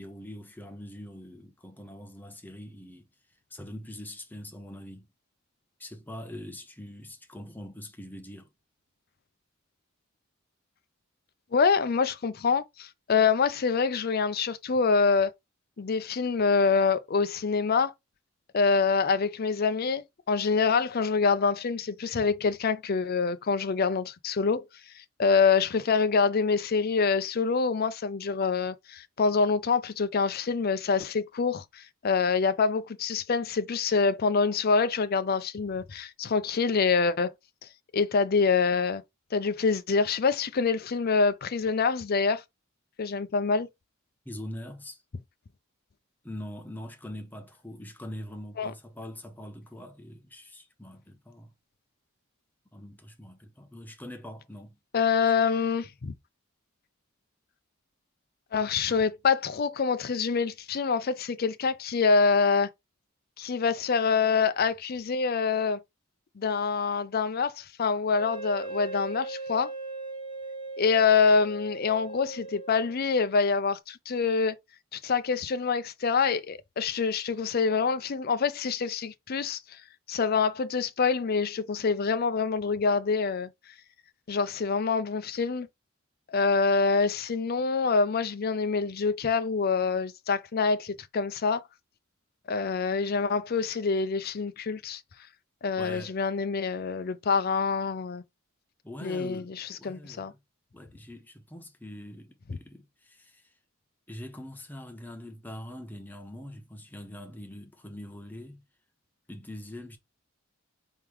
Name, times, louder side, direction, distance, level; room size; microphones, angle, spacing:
voice 1, 0.0-3.1 3.5-5.1 5.8-8.5 44.3-45.0 46.2-51.5 52.7-54.8 95.8-96.2 98.8-99.5 99.8-100.4 100.7-103.6 104.1-108.6 109.3-110.0, left 1 dB, 10° left, 0.7 m, -43 dB
voice 2, 11.5-15.3 15.8-17.9 18.5-24.7 25.2-37.3 37.9-39.0 39.3-42.4 43.0-43.7 48.6-48.7 54.9-56.1 58.5-62.7 63.4-65.8 66.4-69.7 70.8-74.6 74.9-79.6 80.1-83.5 84.3-85.7 86.3-91.6 92.5-95.0 95.6-98.2 99.0-100.3, left 5 dB, 45° left, 0.5 m, -26 dB
Wind instrument woodwind instrument, 68.1-73.2, right 3 dB, 20° right, 2.6 m, -39 dB
4.7 x 3.6 x 3.0 m
head